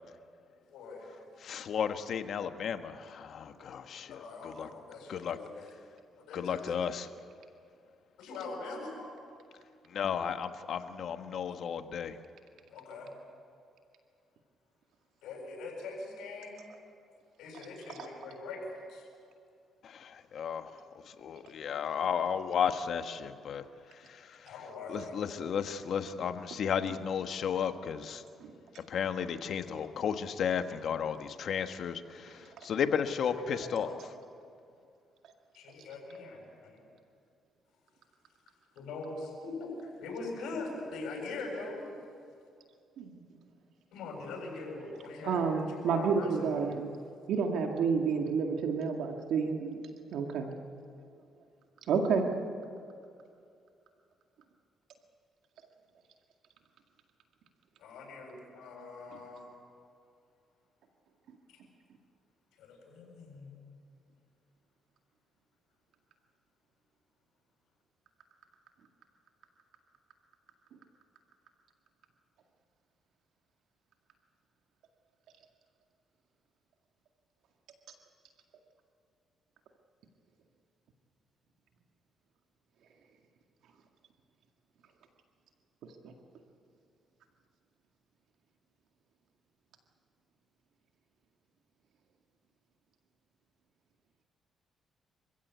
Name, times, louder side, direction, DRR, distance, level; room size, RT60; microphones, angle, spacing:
voice 1, 0.7-1.1 4.1-5.7 6.3-6.7 8.2-9.0 12.7-13.1 15.2-16.6 17.4-19.1 24.4-25.4 33.3-34.0 35.5-36.7 38.8-42.0 43.9-46.6 57.8-59.5 62.6-63.5, left 3 dB, 85° left, -1 dB, 7.6 m, -42 dB
voice 2, 1.4-4.7 5.1-5.4 6.3-7.1 9.9-12.2 19.8-20.7 21.0-24.5 24.9-28.2 28.9-33.9, left 7 dB, 65° left, 9 dB, 1.3 m, -34 dB
voice 3, 45.2-46.9 47.3-49.8 50.1-50.6 51.9-52.3 85.8-86.1, right 5 dB, 80° right, 3 dB, 2.0 m, -30 dB
27.0 x 16.0 x 8.2 m, 2.4 s
cardioid pair, 90°, 0 cm